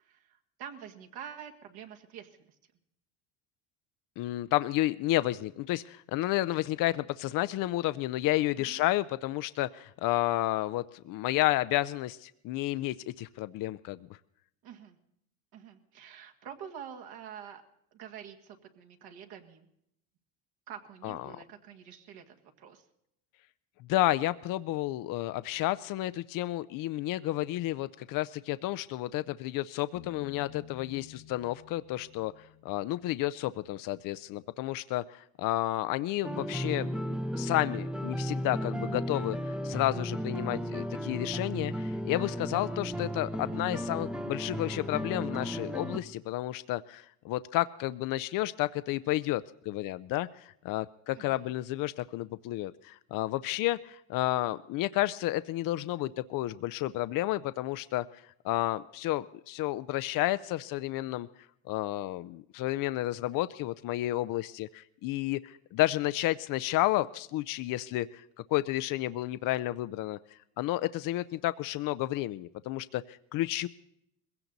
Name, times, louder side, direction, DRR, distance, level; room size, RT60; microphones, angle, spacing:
voice 1, 0.0-2.6 8.6-8.8 14.6-15.0 15.5-17.6 17.9-19.7 20.7-22.8 40.3-40.4 51.1-51.5, right 8 dB, 65° right, 5 dB, 2.1 m, -47 dB
voice 2, 4.2-14.0 21.0-21.3 23.9-32.3 32.6-58.0 58.4-61.3 61.7-68.2 68.5-70.2 70.6-73.7, left 16 dB, 50° left, 13 dB, 0.5 m, -31 dB
Bass guitar, 29.9-33.4, left 10 dB, 75° left, 2.3 m, -52 dB
sound 1, 36.2-46.0, equal, ahead, 0.7 m, -34 dB
20.5 x 16.5 x 4.0 m, 0.74 s
supercardioid pair, 95°, 41 cm